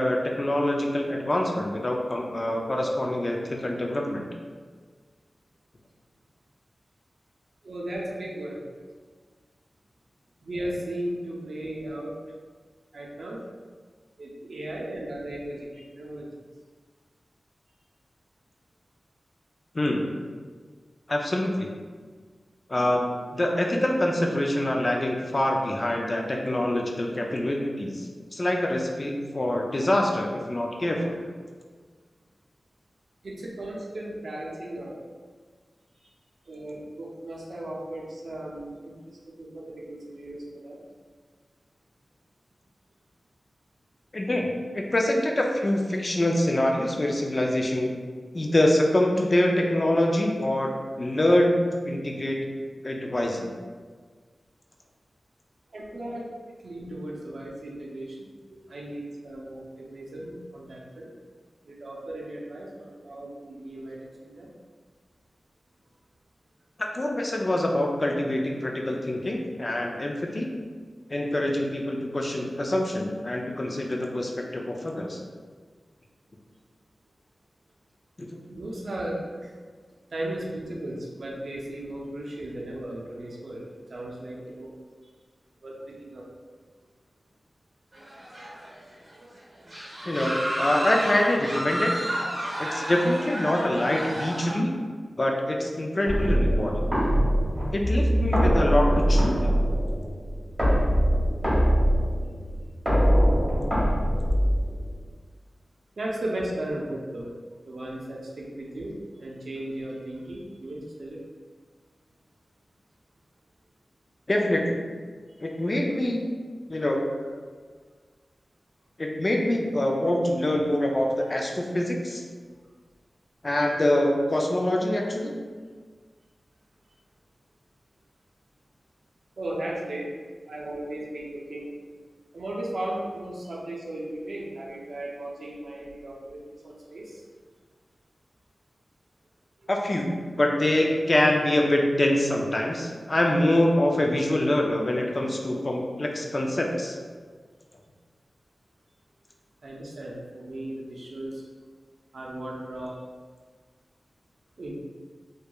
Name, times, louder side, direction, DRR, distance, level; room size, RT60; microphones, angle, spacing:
voice 1, 0.0-4.3 19.7-20.1 21.1-21.7 22.7-23.0 23.3-31.2 44.1-47.9 48.3-50.7 51.0-52.4 52.8-53.5 66.8-70.6 71.1-75.2 78.2-78.3 90.0-91.9 92.6-94.7 95.2-96.8 97.7-99.6 114.3-114.8 115.4-116.3 116.7-117.0 119.0-122.2 123.4-125.3 139.7-147.0, left 1 dB, 40° left, 1 dB, 0.3 m, -25 dB
voice 2, 7.6-8.6 10.4-12.1 12.9-13.4 14.2-16.3 33.2-35.0 36.0-36.1 36.4-40.8 55.7-56.3 56.6-58.3 58.7-61.1 61.6-64.5 78.5-79.5 80.1-84.7 85.6-86.3 106.0-107.3 107.7-111.2 115.3-115.4 129.4-130.1 130.5-131.7 132.3-137.2 149.6-151.4 152.1-153.0 154.6-154.7, right 1 dB, 75° right, -3 dB, 0.5 m, -36 dB
sound 1, 87.9-88.8 89.1-89.2 89.7-94.5, equal, 55° right, 0.8 m, -31 dB
sound 2, 96.1-105.0, equal, 30° right, 1.3 m, -22 dB
2.8 x 2.2 x 2.3 m, 1.6 s
wide cardioid pair, 60°, 0 cm